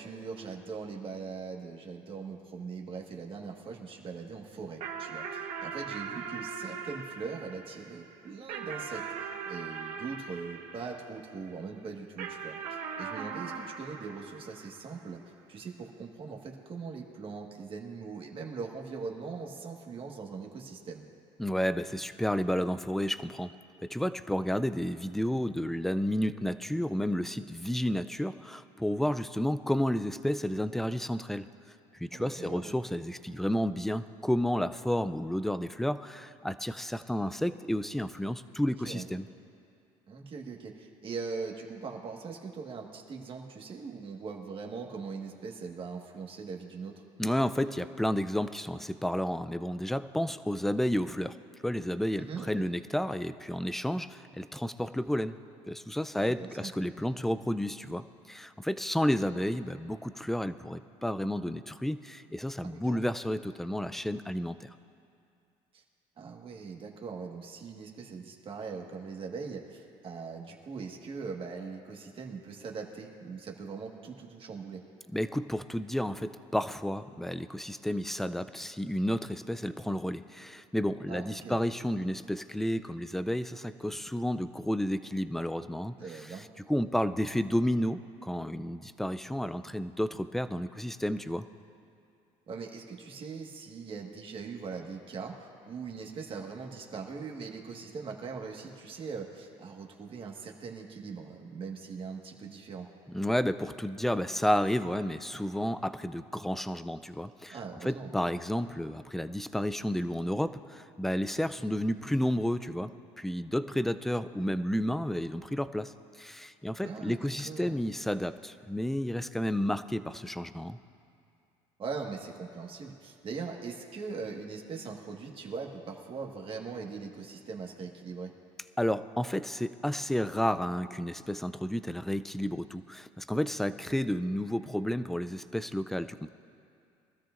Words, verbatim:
nature, j'adore les balades, j'adore me promener, bref. Et la dernière fois, je me suis baladé en forêt, tu vois. Et en fait, j'ai vu que certaines fleurs, elles attiraient plein d'insectes. Et d'autres, euh, pas trop trop, voire même pas du tout, tu vois. Et je me demandais, est-ce que tu connais des ressources assez simples, tu sais, pour comprendre en fait comment les plantes, les animaux et même leur environnement s'influencent dans un écosystème? Ouais, bah, c'est super les balades en forêt, je comprends. Bah, tu vois, tu peux regarder des vidéos de la Minute Nature ou même le site Viginature pour voir justement comment les espèces elles interagissent entre elles. Puis tu vois, Ok, ces ressources, elles expliquent vraiment bien comment la forme ou l'odeur des fleurs attire certains insectes et aussi influence tout ok. l'écosystème. Ok, ok, ok. Et euh, du coup, par rapport à ça, est-ce que tu aurais un petit exemple, tu sais, où on voit vraiment comment une espèce, elle va influencer la vie d'une autre? Ouais, en fait, il y a plein d'exemples qui sont assez parlants, hein. Mais bon, déjà, pense aux abeilles et aux fleurs. Tu vois, les abeilles, elles prennent Mhm. le nectar et puis en échange, elles transportent le pollen. Et tout ça, ça aide à ce que Intéressant. les plantes se reproduisent, tu vois. En fait, sans les abeilles, bah, beaucoup de fleurs, elles pourraient pas vraiment donner de fruits et ça, ça Ah oui, carrément. bouleverserait totalement la chaîne alimentaire. Ah ouais, d'accord, ouais, donc si une espèce elle disparaît, heu, comme les abeilles, heu, du coup, est-ce que, heu, bah, l'écosystème il peut s'adapter? Ou ça peut vraiment tout, tout, tout chambouler? Bah écoute, pour tout te dire, en fait, parfois, bah, l'écosystème il s'adapte si une autre espèce elle prend le relais. Mais bon, la Ah OK, disparition d'une espèce clé comme les abeilles, ça, ça cause souvent de gros déséquilibres malheureusement, hein. très bien. Du coup, on parle d'effet domino quand une disparition elle entraîne d'autres pertes dans l'écosystème, tu vois. Ouais, mais est-ce que tu sais s'il y a déjà eu, voilà, des cas où une espèce a vraiment disparu, mais l'écosystème a quand même réussi, tu sais, heu, à retrouver un certain équilibre, même s'il est un petit peu différent? Ouais, bah, pour tout te dire, bah, ça arrive, ouais, mais souvent après de grands changements, tu vois. Ah En fait, heureusement. par exemple, après la disparition des loups en Europe, bah, les cerfs sont devenus plus nombreux, tu vois. Puis d'autres prédateurs ou même l'humain, bah, ils ont pris leur place. Et en fait, Ah l'écosystème, d'accord. il s'adapte, mais il reste quand même marqué par ce changement, hein. Ouais, non, mais c'est compréhensible. D'ailleurs, est-ce que, heu, une espèce introduite, tu vois, elle peut parfois vraiment aider l'écosystème à se rééquilibrer? Alors, en fait, c'est assez rare hein, qu'une espèce introduite, elle rééquilibre tout. Parce qu'en fait, ça crée de nouveaux problèmes pour les espèces locales, tu comprends.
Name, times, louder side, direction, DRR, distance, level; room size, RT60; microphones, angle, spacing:
voice 1, 0.0-15.2 15.5-21.0 32.1-32.7 38.8-39.1 40.1-47.0 52.2-52.6 56.4-56.7 62.6-63.1 65.7-65.8 66.2-74.8 81.1-81.6 86.0-86.5 92.5-102.9 107.5-108.1 116.8-117.8 121.8-128.3, right 5 dB, 40° right, 1 dB, 1.6 m, -41 dB
sound 1, 4.8-11.5 12.2-15.0, right 6 dB, 70° right, 1.3 m, -40 dB
voice 2, 21.4-23.5 23.8-31.5 32.0-39.2 47.2-51.4 51.6-55.4 55.7-64.7 75.1-86.0 86.7-91.5 103.1-107.6 107.8-112.9 113.2-115.9 116.2-120.8 128.8-136.3, equal, ahead, 12 dB, 0.4 m, -31 dB
23.5 x 13.0 x 2.5 m, 2.5 s
cardioid pair, 100°, 13 cm